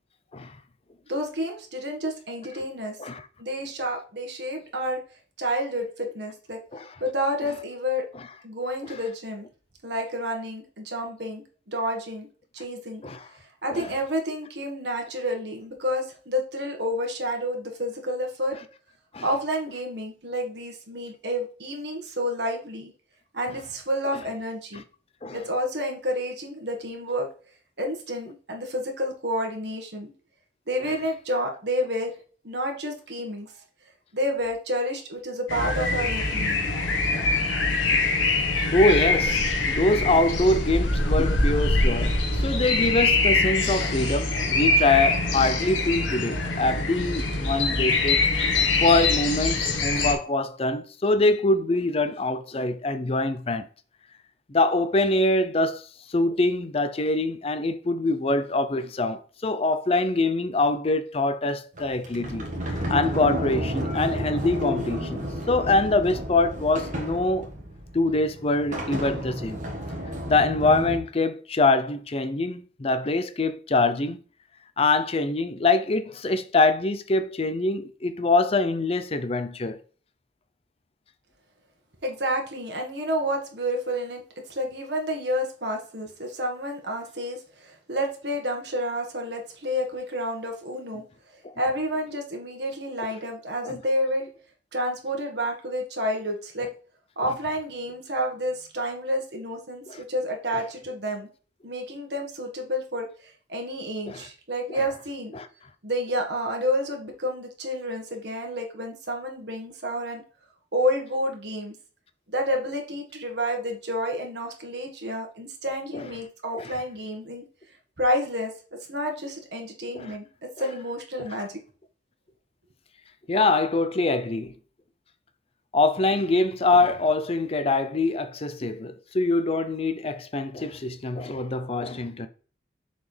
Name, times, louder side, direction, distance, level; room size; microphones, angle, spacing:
voice 1, 1.1-3.0 3.4-5.0 5.4-6.6 7.0-8.0 8.4-9.5 9.8-12.3 12.5-13.0 13.3-18.5 19.2-22.9 23.3-24.8 25.3-27.3 27.8-30.1 30.7-32.1 32.4-33.5 34.1-36.6 82.0-91.0 91.3-94.3 94.7-96.7 97.2-101.3 101.6-105.3 105.8-110.2 110.7-111.7 112.3-117.4 118.0-118.5 118.9-121.6, equal, 60° right, 1.6 m, -29 dB
sound 1, 35.5-50.1, left 3 dB, 90° left, 1.2 m, -24 dB
voice 2, 38.7-48.2 48.8-53.7 54.5-67.5 67.9-69.6 70.3-74.2 74.8-79.8 91.4-91.5 93.6-93.8 99.9-100.0 104.1-104.2 104.7-104.8 105.3-105.5 116.5-116.8 119.9-120.1 121.3-121.4 123.3-124.5 125.7-132.3, left 2 dB, 30° left, 0.5 m, -24 dB
Sliding door, 61.8-71.0, equal, 40° right, 1.6 m, -31 dB
6.9 x 4.2 x 3.3 m
head